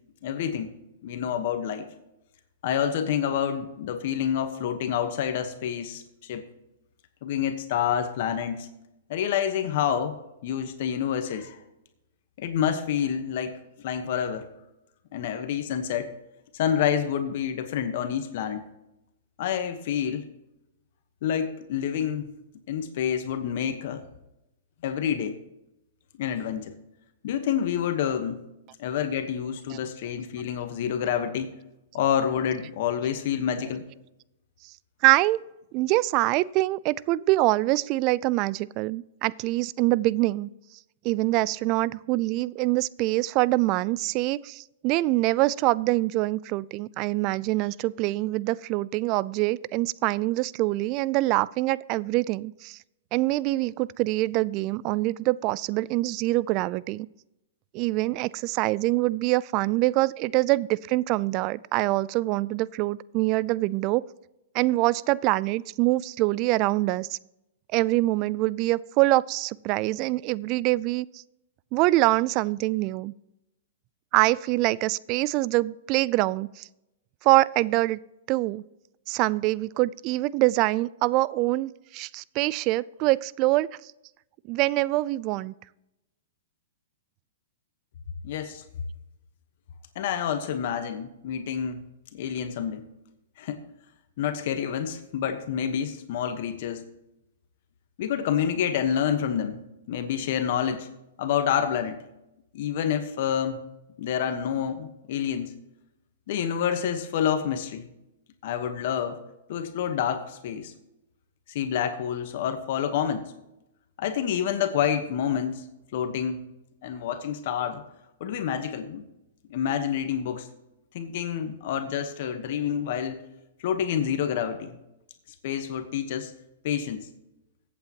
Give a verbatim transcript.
everything we know about life. I also think about the feeling of floating outside a spaceship, looking at stars, planets, realizing how huge the universe is. It must feel like flying forever, and every sunset, sunrise would be different on each planet. I feel like living in space would make uh, every day an adventure. Do you think we would um, ever get used to the strange feeling of zero gravity, or would it always feel magical? I yes, I think it would be always feel like a magical, at least in the beginning. Even the astronaut who live in the space for the months say they never stop the enjoying floating. I imagine us to playing with the floating object and spinning the slowly and the laughing at everything. And maybe we could create the game only to the possible in zero gravity. Even exercising would be a fun because it is a different from the earth. I also want to the float near the window and watch the planets move slowly around us. Every moment will be a full of surprise and every day we would learn something new. I feel like a space is the playground for adult too. Someday we could even design our own spaceship to explore whenever we want. Yes, and I also imagine meeting aliens someday. Not scary ones, but maybe small creatures. We could communicate and learn from them, maybe share knowledge about our planet. Even if uh, there are no aliens, the universe is full of mystery. I would love to explore dark space, see black holes, or follow comets. I think even the quiet moments, floating and watching stars, would be magical. Imagine reading books, thinking, or just uh, dreaming while floating in zero gravity. Space would teach us patience,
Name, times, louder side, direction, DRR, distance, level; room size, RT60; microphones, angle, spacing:
voice 1, 0.2-0.7 1.0-1.9 2.6-6.4 7.2-8.7 9.1-10.2 10.4-11.6 12.4-13.6 13.8-14.5 15.1-16.1 16.5-18.6 19.4-20.2 21.2-22.3 22.7-24.0 24.8-25.4 26.2-26.7 27.2-28.4 28.8-31.5 31.9-33.9 88.2-88.6 89.9-91.8 92.1-92.8 93.4-93.6 94.2-96.8 98.0-99.6 99.9-100.9 101.2-102.0 102.5-103.6 104.0-105.5 106.3-107.9 108.4-109.2 109.5-110.7 111.5-113.3 114.0-115.6 115.9-116.4 116.8-117.8 118.2-119.0 119.5-120.5 120.9-123.2 123.6-124.8 125.4-126.3 126.6-127.1, left 8 dB, 55° left, 8 dB, 1.2 m, -28 dB
voice 2, 35.0-35.4 35.7-40.5 41.0-52.8 53.1-57.1 57.7-64.0 64.5-67.2 67.7-71.2 71.7-73.1 74.1-76.7 77.2-78.0 78.3-78.6 79.1-83.9 84.5-85.5, right 19 dB, 40° right, 21 dB, 0.3 m, -24 dB
15.0 x 8.5 x 3.0 m, 0.89 s
hypercardioid pair, 135°, 0 cm